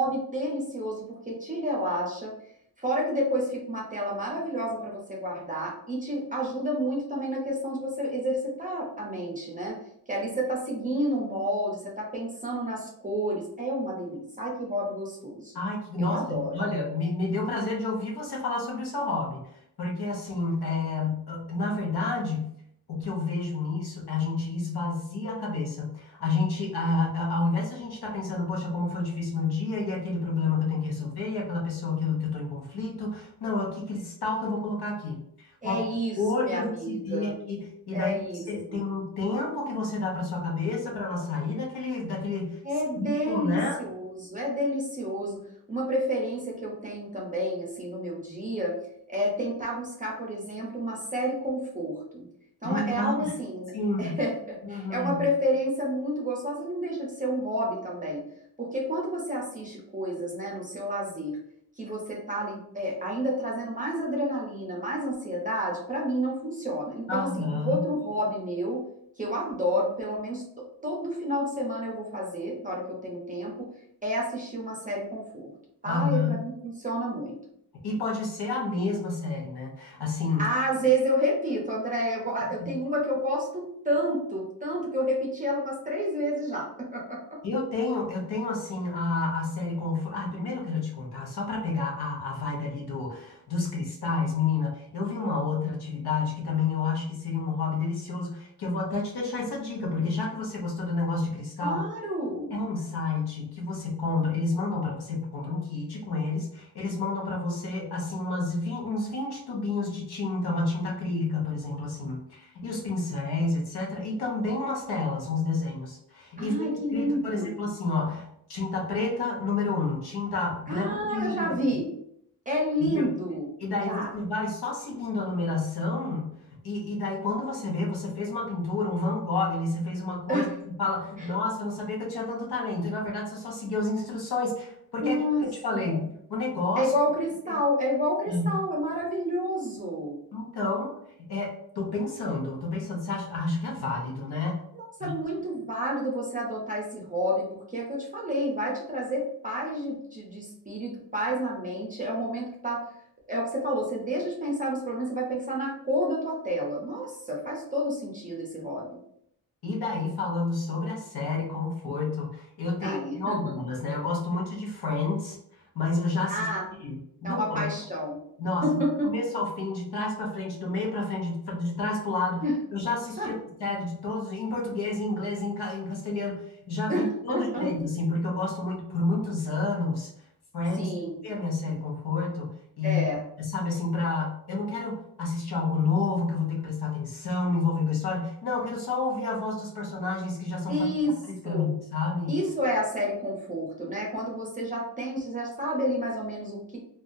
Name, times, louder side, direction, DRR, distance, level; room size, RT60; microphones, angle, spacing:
voice 1, 0.0-2.3 2.8-9.8 10.1-15.6 16.0-16.5 35.6-37.3 37.9-38.4 38.7-38.8 42.6-45.4 45.7-48.8 49.1-52.3 52.6-53.7 54.0-58.2 58.6-61.4 61.8-68.8 69.2-73.7 74.0-75.5 75.8-76.5 76.8-77.4 80.4-87.4 101.6-102.5 116.4-117.6 120.7-121.9 122.5-123.5 123.8-124.1 130.3-130.5 131.2-131.3 135.0-135.4 135.7-136.0 136.8-140.2 145.0-152.9 153.3-158.9 162.8-163.3 166.3-166.6 167.2-168.2 168.6-169.1 172.4-172.6 173.2-173.3 176.9-177.7 180.7-181.2 182.8-183.2 190.7-191.2 191.4-191.7 192.3-196.8, equal, 20° right, -2 dB, 0.6 m, -30 dB
voice 2, 15.5-19.4 19.8-22.5 22.9-35.2 35.6-38.1 38.5-42.6 43.0-43.8 52.6-53.3 53.7-54.2 54.6-55.2 67.1-67.8 75.8-76.4 77.8-80.5 82.6-82.7 87.4-101.8 102.5-121.5 122.8-123.1 123.6-126.3 126.6-136.9 137.5-137.6 138.3-138.6 140.3-141.0 141.3-144.6 145.0-145.2 159.6-165.4 165.7-166.5 166.8-167.7 168.4-172.4 172.7-176.4 176.7-180.1 180.5-180.9 181.2-183.0 183.4-190.9 191.2-192.4, left 3 dB, 70° left, -2 dB, 0.9 m, -30 dB
3.3 x 2.3 x 2.6 m, 0.71 s
wide cardioid pair, 170°, 40 cm